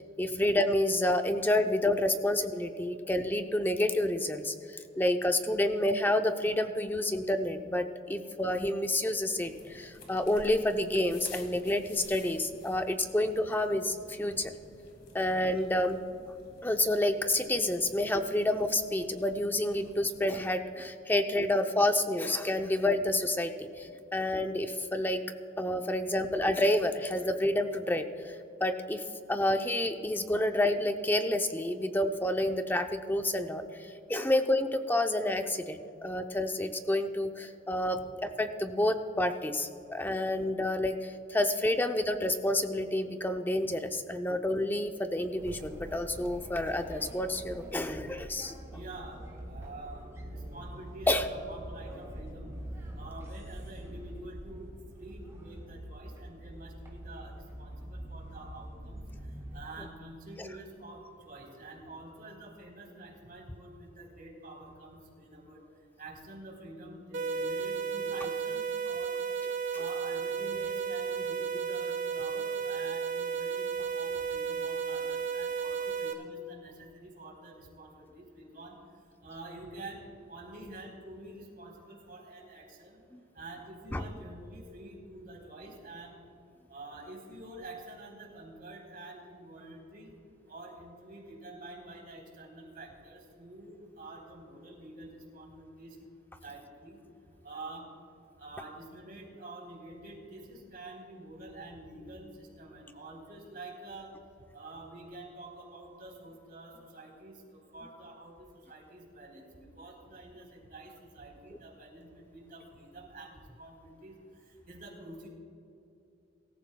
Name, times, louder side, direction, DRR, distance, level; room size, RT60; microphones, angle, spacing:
voice 1, 0.2-14.5 15.1-16.0 16.6-25.2 25.6-28.4 28.6-29.0 29.3-33.7 34.1-38.0 38.4-48.5 51.1-51.3 60.4-60.5 83.1-83.2 83.9-84.0, left 1 dB, 10° left, 6 dB, 0.6 m, -29 dB
Opening Snickers, 9.3-20.5, left 3 dB, 50° left, 2.3 m, -53 dB
sound 1, 45.3-59.7, equal, 15° right, 3.4 m, -44 dB
voice 2, 48.7-49.2 49.4-52.5 53.0-54.7 54.9-59.0 59.5-65.6 66.0-69.2 69.7-78.8 79.2-83.0 83.4-86.2 86.7-90.1 90.5-96.0 96.4-97.0 97.4-97.9 98.4-104.1 104.5-114.2 114.7-115.3, right 2 dB, 50° right, -1 dB, 3.8 m, -47 dB
sound 2, 67.1-76.1, right 6 dB, 70° right, 1.2 m, -33 dB
23.0 x 14.5 x 2.3 m, 2.7 s
head